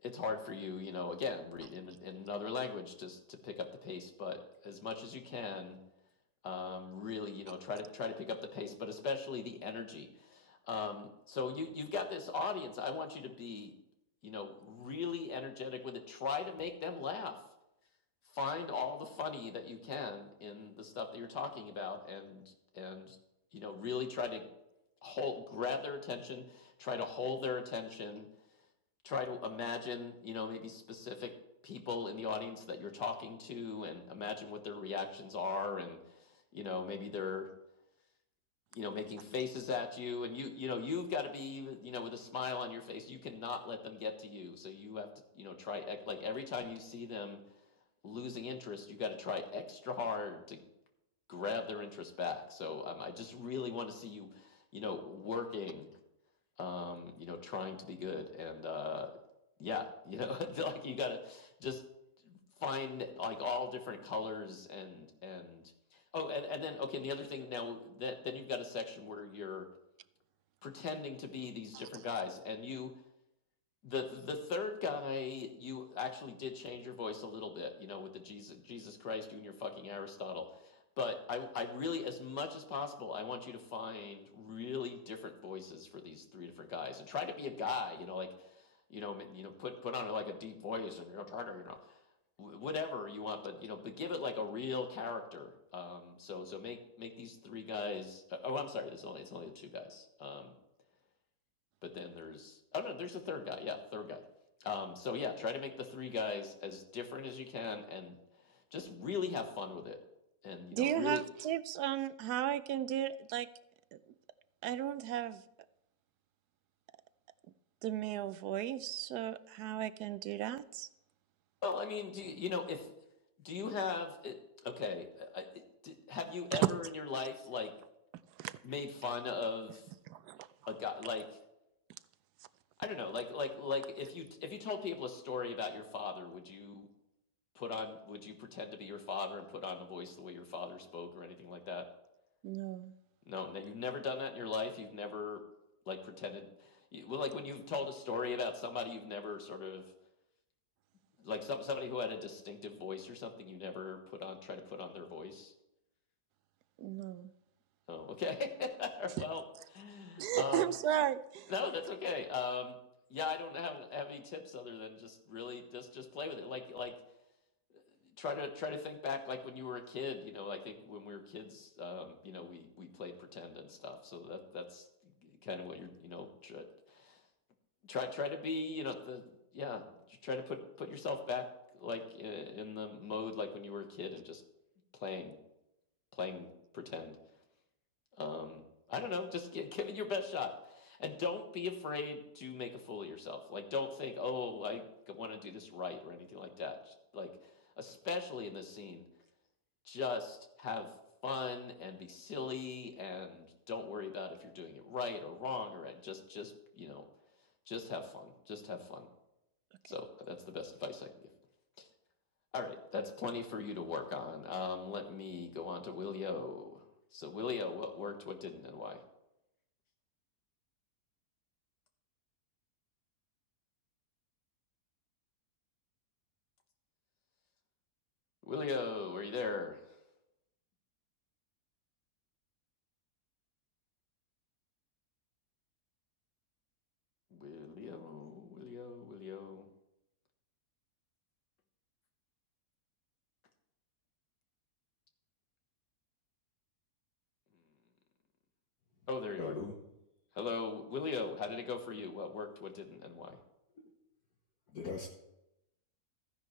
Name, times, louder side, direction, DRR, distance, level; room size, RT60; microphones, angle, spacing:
voice 1, 0.0-5.8 6.4-13.7 14.2-17.4 18.3-23.2 23.5-24.5 25.0-28.3 29.0-31.3 31.6-37.5 38.7-45.1 45.4-47.4 48.0-50.6 51.3-55.9 56.6-59.1 59.6-61.8 62.2-69.7 70.6-72.9 73.8-92.0 92.4-100.5 101.8-104.2 104.6-108.2 108.5-110.0 110.4-111.2 121.6-122.9 123.5-124.4 124.6-127.7 128.6-129.9 130.7-131.3 132.8-136.9 137.6-141.9 143.3-145.4 145.9-149.8 151.2-155.5 157.9-159.4 159.7-160.7 161.5-162.8 163.1-166.9 168.2-177.2 177.8-181.5 181.7-184.4 184.9-185.4 186.1-187.2 188.2-188.6 188.9-199.0 199.9-200.9 201.2-207.0 207.7-209.1 209.9-211.1 211.8-211.9 212.5-216.9 217.1-219.0 228.5-229.8 237.3-239.7 249.1-249.5 250.4-253.4, left 5 dB, 90° left, 5 dB, 1.9 m, -40 dB
voice 2, 110.7-113.5 113.9-114.0 114.6-115.4 117.8-120.9 126.5-126.7 128.4-128.6 130.1-130.5 142.4-142.9 156.8-157.3 160.2-161.5, right 11 dB, 75° right, 15 dB, 1.1 m, -35 dB
voice 3, 249.4-249.8 253.8-253.9 254.7-255.1, left 4 dB, 70° left, 0 dB, 1.6 m, -40 dB
14.5 x 9.9 x 3.2 m, 0.86 s
omnidirectional pair, 1.8 m